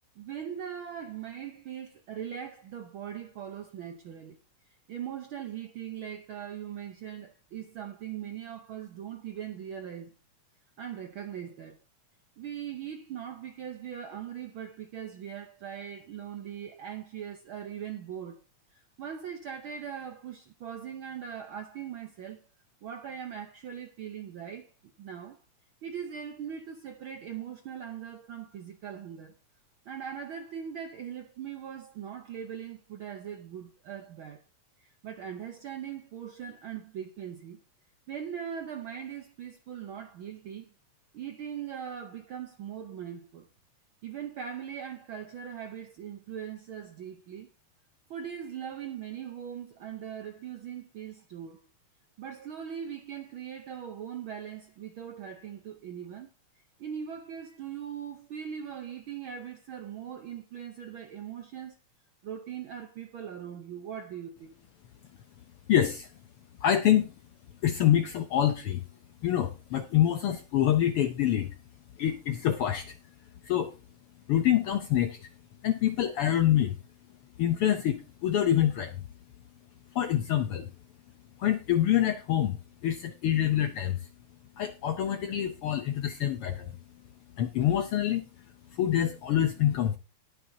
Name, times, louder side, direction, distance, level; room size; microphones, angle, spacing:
voice 1, 0.2-4.4 4.9-10.1 10.8-11.8 12.4-18.4 18.7-22.5 22.8-24.7 25.0-25.4 25.8-29.3 29.9-34.4 34.8-37.6 38.1-40.7 41.1-43.5 44.0-47.5 48.1-51.6 52.2-56.3 56.8-61.8 62.2-64.6, right 8 dB, 70° right, 1.2 m, -40 dB
voice 2, 65.7-66.1 66.6-67.1 67.6-68.8 69.2-71.5 72.0-72.9 73.4-73.7 74.3-75.3 75.6-76.8 77.4-79.0 79.9-80.7 81.4-84.1 84.6-86.7 87.4-88.2 88.7-90.0, left 11 dB, 70° left, 1.4 m, -26 dB
19.5 x 6.8 x 2.7 m
omnidirectional pair, 3.3 m